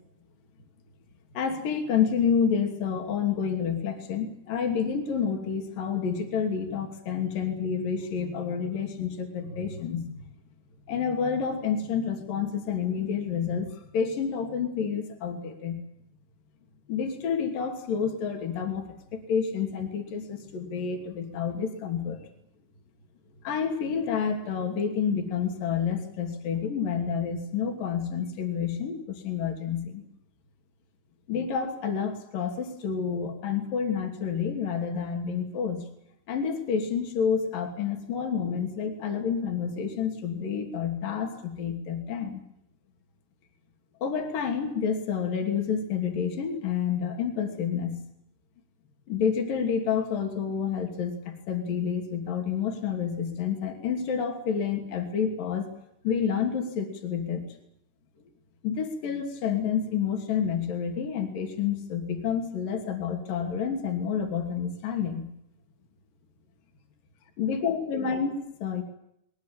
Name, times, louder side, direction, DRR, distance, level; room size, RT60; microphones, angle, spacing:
voice 1, 1.3-10.3 10.9-15.8 16.9-22.2 23.4-30.0 31.3-35.9 36.3-42.4 44.0-48.0 49.1-55.7 56.0-57.6 58.6-65.3 67.4-68.8, left 7 dB, 60° left, 4 dB, 4.4 m, -29 dB
22.0 x 20.0 x 9.1 m, 0.74 s
omnidirectional pair, 4.5 m